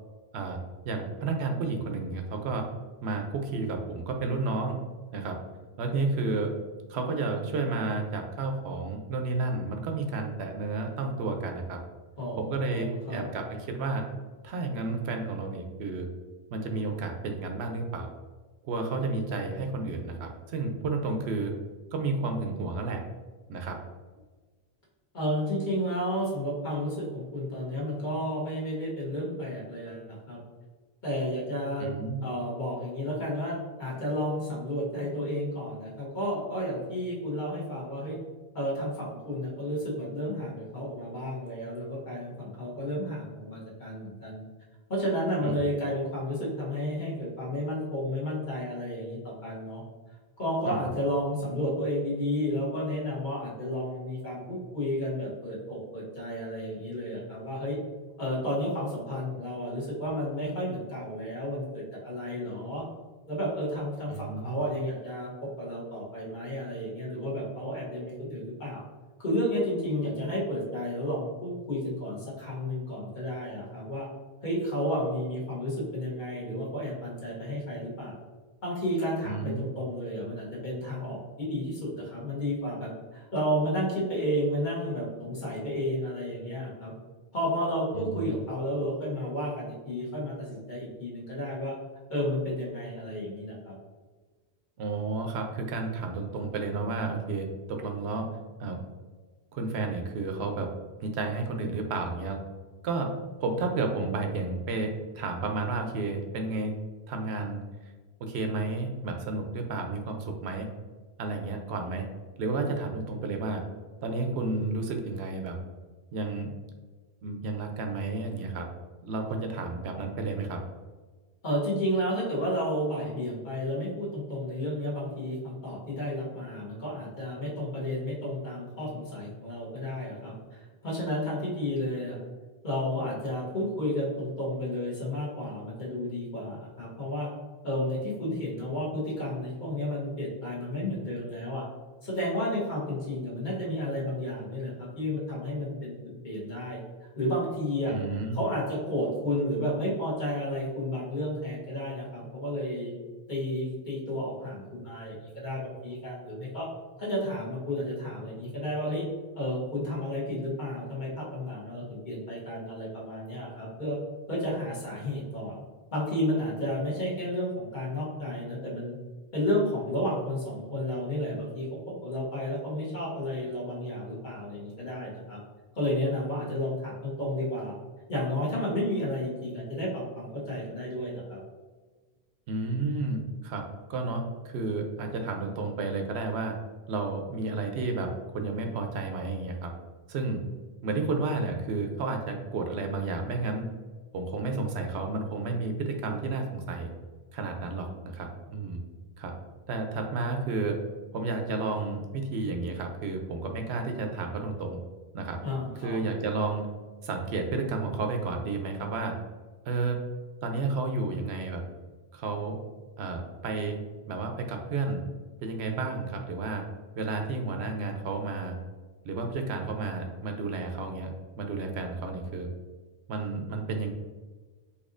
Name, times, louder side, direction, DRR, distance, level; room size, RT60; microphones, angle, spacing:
voice 1, 0.8-2.6 3.0-4.8 5.1-5.4 5.8-6.6 6.9-11.8 12.4-14.1 14.4-16.1 16.5-18.1 18.6-21.6 21.9-23.0 23.5-23.8 31.8-32.2 45.4-45.6 50.7-50.8 64.1-64.6 79.2-79.6 87.9-88.3 94.8-98.3 98.6-98.8 99.5-100.7 101.0-102.4 102.8-103.1 103.4-106.7 107.1-107.6 108.2-110.7 111.2-112.1 112.4-113.6 114.0-115.6 116.1-116.5 117.2-118.7 119.0-120.6 147.9-148.4 182.5-183.6 183.9-186.5 186.9-189.7 190.1-190.4 190.8-193.6 194.1-196.9 197.3-198.8 199.2-199.3 199.7-200.8 201.1-204.8 205.1-205.4 205.8-206.7 207.0-209.1 209.7-210.0 210.4-211.6 212.1-212.6 213.0-213.8 214.1-215.0 215.4-216.6 217.0-218.6 219.0-222.5 223.1-223.9, right 3 dB, 80° right, 4 dB, 0.8 m, -31 dB
voice 2, 12.2-13.3 25.1-30.4 31.0-31.9 32.2-38.2 38.5-44.4 44.9-49.8 50.4-57.8 58.2-62.9 63.3-68.8 69.2-74.1 74.4-78.1 78.6-86.9 87.3-91.7 92.1-93.8 121.4-132.2 132.6-137.3 137.6-141.6 142.0-146.0 146.2-148.0 148.3-152.9 153.3-156.7 157.0-159.0 159.3-164.0 164.3-165.6 165.9-169.0 169.3-175.4 175.7-177.7 178.1-181.4 205.4-206.0, equal, 50° left, -5 dB, 1.1 m, -32 dB
4.1 x 2.7 x 2.5 m, 1.3 s
omnidirectional pair, 1.1 m